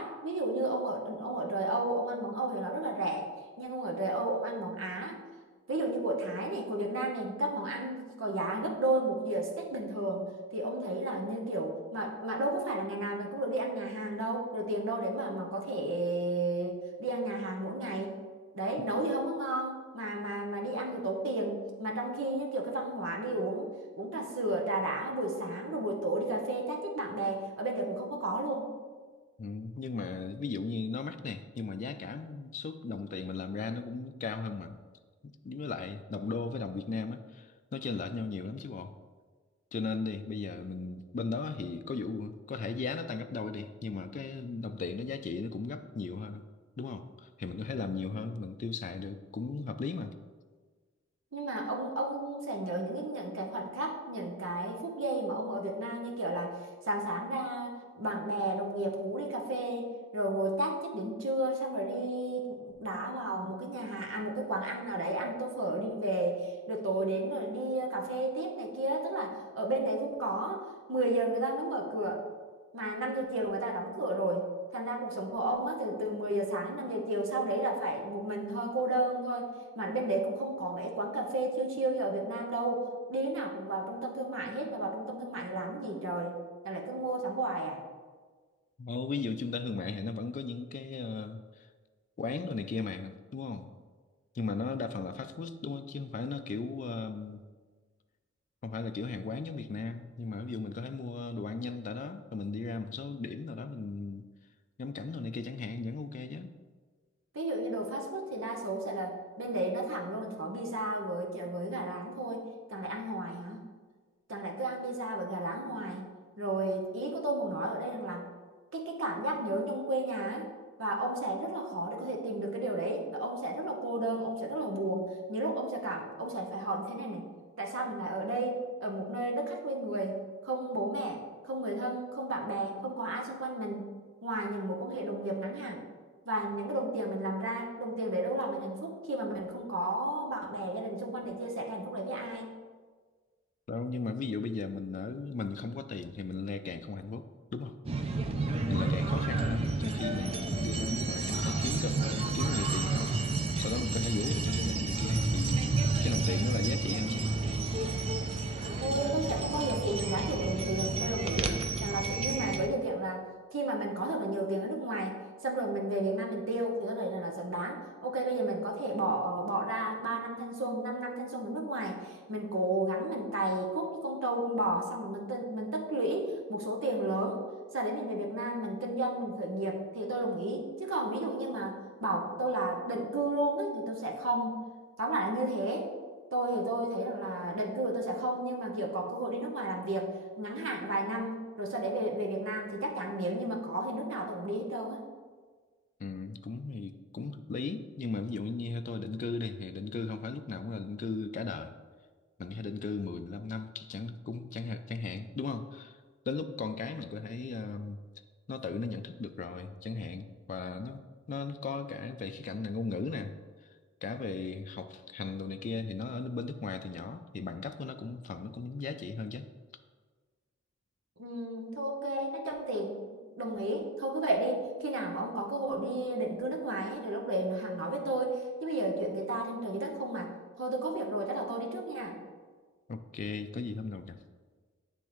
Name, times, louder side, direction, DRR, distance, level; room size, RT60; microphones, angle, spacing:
voice 1, 0.0-3.3 3.6-5.2 5.7-18.2 18.5-28.7 51.3-56.6 56.8-59.9 60.1-72.2 72.7-79.5 79.8-86.4 86.6-87.8 107.3-112.4 112.7-113.6 114.3-116.0 116.4-118.3 118.7-120.5 120.8-127.2 127.6-133.9 134.2-135.8 136.2-142.5 158.8-161.5 161.8-177.4 177.7-184.6 185.0-185.9 186.3-195.0 221.2-223.0 223.4-230.3 230.6-232.2, right 1 dB, 85° right, 2 dB, 1.0 m, -33 dB
voice 2, 29.4-34.8 35.2-38.9 39.7-46.4 46.8-50.1 88.8-91.7 92.2-93.7 94.3-97.4 98.6-104.2 104.8-106.5 143.7-147.3 147.5-147.8 148.7-153.1 153.6-155.6 156.0-157.3 196.0-201.7 202.4-206.0 206.3-208.0 208.5-213.3 214.0-219.5 232.9-234.2, left 4 dB, 40° left, 10 dB, 0.3 m, -37 dB
sound 1, 147.9-162.7, right 3 dB, 30° right, 0.4 m, -31 dB
10.0 x 3.5 x 3.1 m, 1.5 s
head